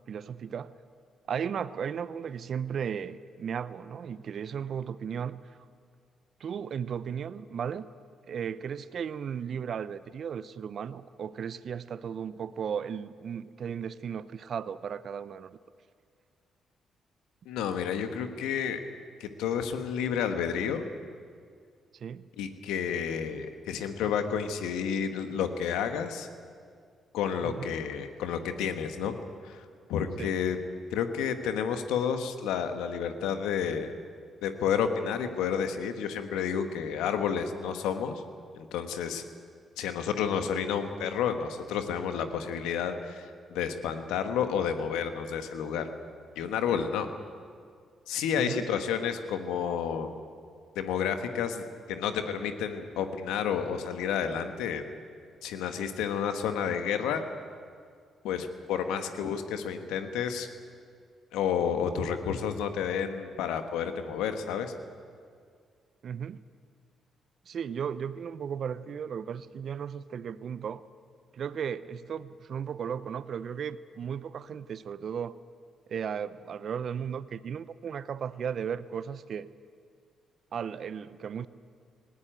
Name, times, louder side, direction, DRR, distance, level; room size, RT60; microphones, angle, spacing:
voice 1, 0.1-0.7 1.3-5.4 6.4-7.9 8.3-15.6 21.9-22.3 27.4-27.7 30.2-30.3 48.4-48.6 66.0-66.4 67.5-70.8 71.3-75.3 75.9-79.5 80.5-81.5, right 7 dB, 60° right, 16 dB, 0.7 m, -35 dB
voice 2, 17.4-18.8 19.2-20.8 22.4-26.3 27.1-29.2 29.4-30.6 30.9-33.9 34.4-38.2 38.5-39.3 39.8-45.9 46.3-47.1 48.1-50.1 50.7-54.8 55.4-57.2 58.2-60.5 61.3-64.7, left 7 dB, 80° left, 7 dB, 1.5 m, -30 dB
19.0 x 18.0 x 9.1 m, 2.1 s
hypercardioid pair, 50°, 0 cm